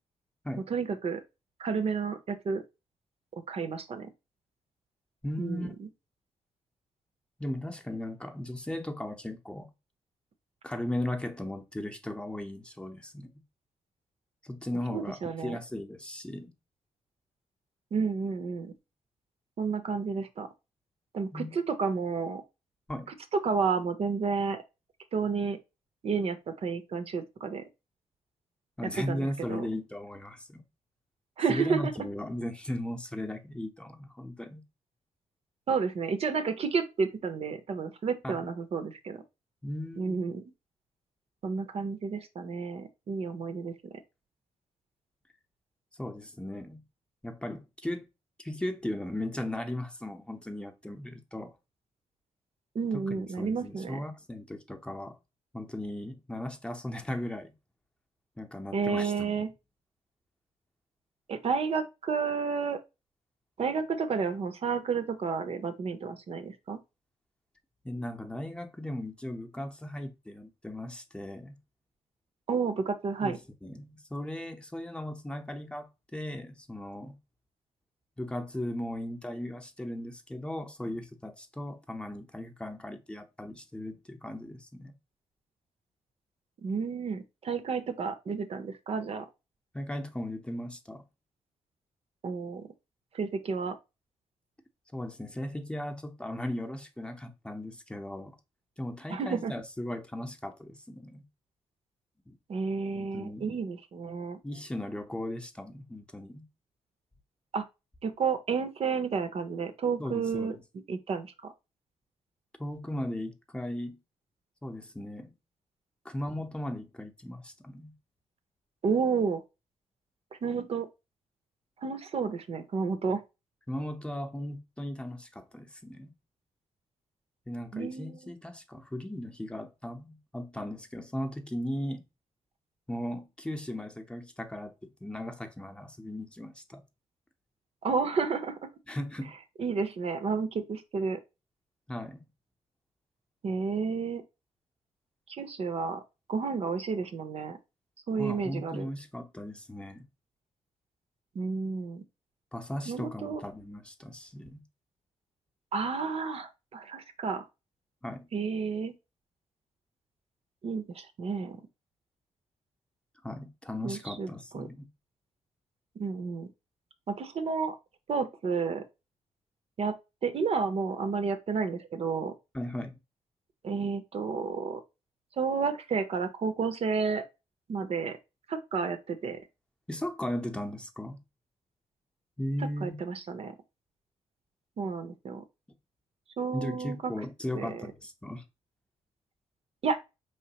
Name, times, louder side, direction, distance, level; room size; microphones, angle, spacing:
voice 1, 0.7-1.2 1.6-2.6 3.3-4.1 5.4-5.9 14.9-15.6 17.9-18.7 19.6-20.5 21.1-22.4 23.4-24.6 25.1-25.6 26.0-27.6 28.8-29.7 31.4-31.9 35.7-39.2 40.0-40.4 41.4-43.9 52.7-54.0 58.7-59.5 61.3-62.8 63.6-66.8 72.5-73.4 86.6-89.3 92.2-92.7 93.1-93.8 99.1-99.5 102.5-104.4 107.5-107.6 108.0-110.6 110.9-111.5 118.8-119.4 120.4-120.9 121.8-123.2 127.7-128.3 137.8-138.7 139.6-141.2 143.4-144.2 145.3-146.0 146.3-147.6 148.1-148.9 151.3-152.0 152.9-153.4 155.7-157.5 158.3-158.9 160.6-161.6 163.8-164.7 166.0-166.5 167.1-167.8 168.1-168.8 169.8-170.0 170.2-172.3 173.6-174.8 175.4-177.2 177.7-178.2 178.5-179.4 182.8-183.5 184.8-185.4 186.4-187.1 187.5-187.9 189.8-190.0, right 5 dB, 55° right, 0.7 m, -31 dB
voice 2, 5.2-5.7 7.4-9.7 10.6-13.3 14.4-16.5 21.3-21.5 22.9-23.1 28.8-30.6 31.5-34.6 38.2-38.4 39.6-40.2 46.0-46.8 47.2-48.1 48.4-51.5 52.9-55.2 55.5-57.5 58.4-59.3 67.8-71.6 73.2-77.2 78.2-84.9 89.7-91.0 94.9-98.4 98.8-101.2 102.3-102.4 102.9-103.5 104.4-106.4 110.0-110.6 112.6-114.0 114.6-115.3 116.0-117.9 123.7-126.1 127.5-132.0 132.9-136.8 138.9-139.3 141.9-142.3 148.2-150.1 152.5-154.6 158.0-158.3 163.2-164.9 172.5-172.9 179.9-181.2 182.4-183.0 186.5-188.4, left 1 dB, 10° left, 0.7 m, -37 dB
4.5 x 3.2 x 2.8 m
cardioid pair, 90°, 12 cm